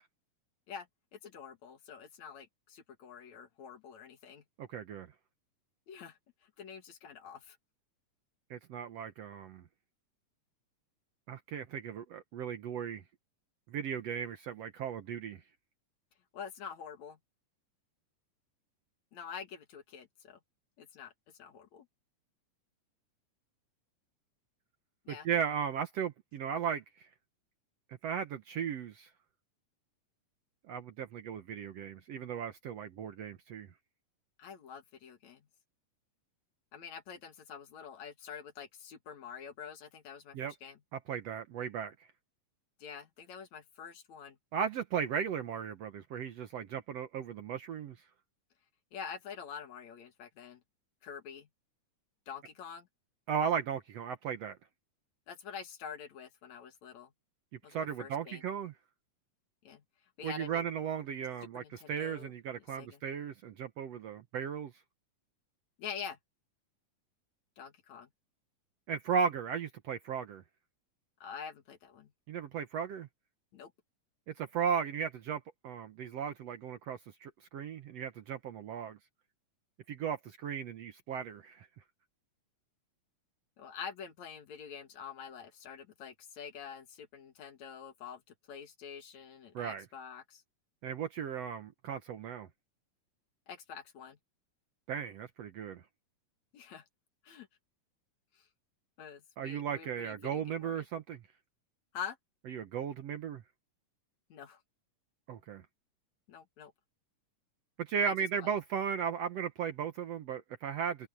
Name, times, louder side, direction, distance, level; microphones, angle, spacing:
voice 1, 1.1-4.4 5.9-7.6 16.3-17.2 19.1-20.4 20.8-21.1 21.4-21.9 25.0-25.3 34.4-35.5 36.7-40.8 42.8-44.4 48.9-50.6 51.0-51.5 52.3-52.9 55.3-57.1 57.6-58.4 59.6-59.8 60.2-60.6 61.5-62.3 62.8-63.0 65.8-66.2 67.6-68.1 71.2-72.1 73.5-73.7 83.6-88.2 88.5-90.4 93.5-94.2 96.5-96.8 97.2-97.5 98.3-98.5 99.0-100.8 101.9-102.2 104.3-104.6 106.3-106.7 108.1-108.2 108.4-108.5, left 7 dB, 60° left, 2.9 m, -46 dB
voice 2, 4.6-5.1 8.5-9.6 11.3-13.0 13.7-15.4 25.1-27.1 28.0-29.1 30.7-33.7 40.3-40.5 40.9-41.9 44.5-48.0 53.3-54.6 57.7-58.7 60.2-61.6 61.9-64.7 68.9-70.4 72.3-73.1 74.3-79.0 79.9-81.7 89.5-89.9 90.8-92.5 94.9-95.8 99.4-101.2 102.5-103.4 105.3-105.6 107.8-111.1, right 7 dB, 65° right, 1.8 m, -36 dB
omnidirectional pair, 3.8 m